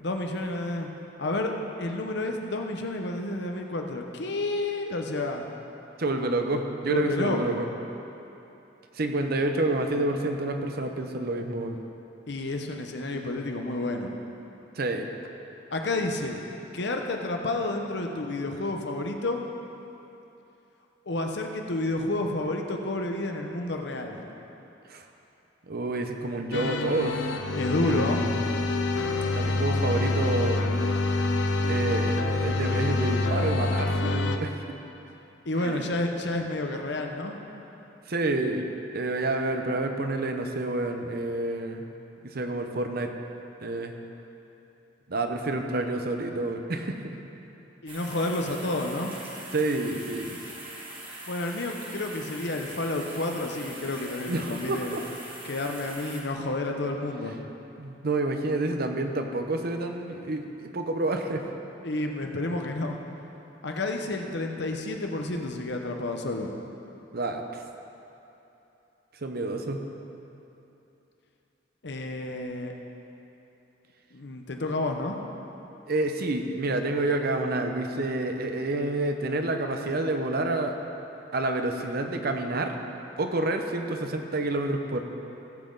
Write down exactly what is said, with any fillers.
dos millones. A ver, el número es dos millones cuatrocientos mil cuatro. ¿Qué? O sea. Se vuelve loco. Yo creo que se vuelve loco. cincuenta y ocho coma siete por ciento de las personas piensan lo mismo. Y es un escenario hipotético muy bueno. Sí. Acá dice: quedarte atrapado dentro de tu videojuego favorito o hacer que tu videojuego favorito cobre vida en el mundo real. Uy, ese es como un juego todo. Es duro. Mi juego favorito es de Baby Matar. Y bueno, ya, ya es medio que real, ¿no? Sí, eh, ya a ver, pero a ver, ponerle, no sé, weón, eh, que sea como el Fortnite. Eh. Ah, prefiero entrar yo solito. Y no joderlos a todos, ¿no? Sí, sí. Bueno, el mío creo que sería el Fallout cuatro, así que creo que también me conviene quedarme a mí y no joder a todo el mundo. No, imagínate, ese también tampoco se ve tan y, y poco probable. Y esperemos que no. Acá dice el treinta y siete por ciento se queda atrapado solo. Ah, son miedosos. Eh... Te toca a vos, ¿no? Eh, sí, mira, tengo yo acá una. Dice: eh, eh, tener la capacidad de volar a, a la velocidad de caminar o correr ciento sesenta kilómetros por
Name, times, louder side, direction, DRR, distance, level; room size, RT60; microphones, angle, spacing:
voice 1, 0.0-0.9 1.2-5.5 6.9-7.6 12.3-14.1 15.7-16.4 16.7-19.5 21.1-24.2 27.5-28.2 35.4-37.4 47.8-49.1 51.3-55.0 55.4-57.4 61.8-63.0 63.6-66.5 71.8-72.7 74.1-75.2, left 2 dB, 65° left, 3 dB, 0.9 m, -30 dB
voice 2, 6.0-7.7 8.9-11.8 14.7-15.1 24.9-25.1 25.7-27.2 27.8-28.3 29.3-30.7 31.7-34.6 35.6-36.0 38.1-38.7 38.9-41.8 42.2-43.1 43.6-43.9 45.1-47.2 49.5-50.4 54.3-55.0 57.8-61.4 67.1-67.6 69.2-69.8 75.9-80.7 81.3-82.7 83.2-85.0, right 2 dB, 55° right, 5 dB, 0.8 m, -28 dB
sound 1, 26.5-34.4, left 2 dB, 90° left, 0.6 m, -26 dB
sound 2, 47.9-56.2, right 1 dB, 30° right, 1.8 m, -42 dB
16.5 x 7.6 x 3.9 m, 3.0 s
head